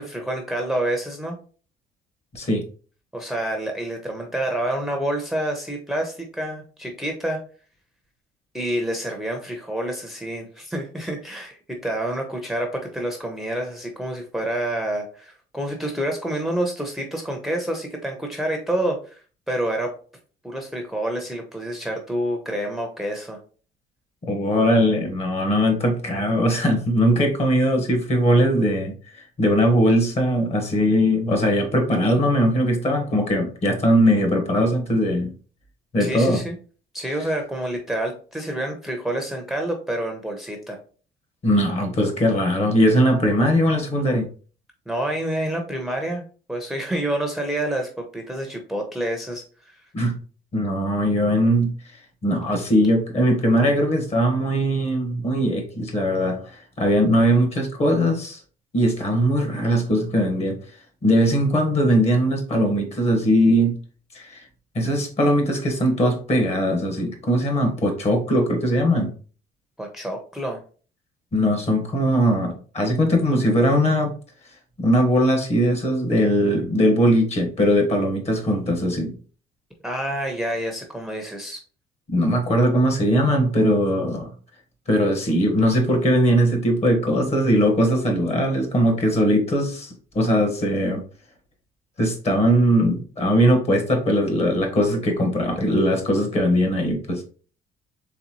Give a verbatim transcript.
frijol en caldo a veces, ¿no? Sí. O sea, la- y literalmente agarraban una bolsa así plástica, chiquita, y le servían frijoles así. Y te daban una cuchara para que te los comieras, así como si fuera, como si tú estuvieras comiendo unos tostitos con queso, así que te dan cuchara y todo, pero era p- puros frijoles y le pudiste echar tu crema o queso. Órale, no, no me ha tocado, o sea, nunca he comido así frijoles de, de una bolsa así, o sea, ya preparados, no me imagino que estaban como que ya estaban medio preparados antes de, de Sí, sí, todo. sí. Sí, o sea, como literal te sirvieron frijoles en caldo, pero en bolsita. No, pues qué raro. ¿Y eso en la primaria o en la secundaria? No, ahí, ahí en la primaria, pues yo, yo no salía de las papitas de chipotle esas. No, yo en... No, sí, yo en mi primaria creo que estaba muy, muy X, la verdad. Había, no había muchas cosas y estaban muy raras las cosas que vendían. De vez en cuando vendían unas palomitas así, esas palomitas que están todas pegadas así, ¿cómo se llaman? Pochoclo, creo que se llaman. Pochoclo. No, son como, hace cuenta como si fuera una, una bola así de esas del, del boliche, pero de palomitas juntas así. Ah, ya, ya sé cómo dices. No me acuerdo cómo se llaman, pero, pero sí, no sé por qué vendían ese tipo de cosas y luego cosas saludables, como que solitos, o sea, se, se estaban, estaban bien opuestas, pues las, las, las cosas que compraban, las cosas que vendían ahí, pues.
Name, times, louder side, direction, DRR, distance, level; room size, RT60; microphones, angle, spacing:
voice 1, 0.0-1.4 3.1-7.4 8.5-19.9 20.4-23.4 36.0-36.6 36.9-40.8 44.9-46.2 46.5-49.8 69.8-70.6 79.8-81.6, right 1 dB, ahead, 2 dB, 0.8 m, -28 dB
voice 2, 24.3-28.9 29.4-35.3 35.9-36.4 41.4-44.3 49.9-50.1 50.5-51.7 52.2-56.4 56.8-58.4 58.7-60.6 61.0-63.8 64.1-64.4 64.7-69.1 71.3-74.1 74.8-79.1 82.1-84.3 84.9-91.0 92.0-97.2, equal, 40° left, 4 dB, 1.4 m, -20 dB
4.1 x 3.3 x 3.0 m, 0.39 s
cardioid pair, 110°, 17 cm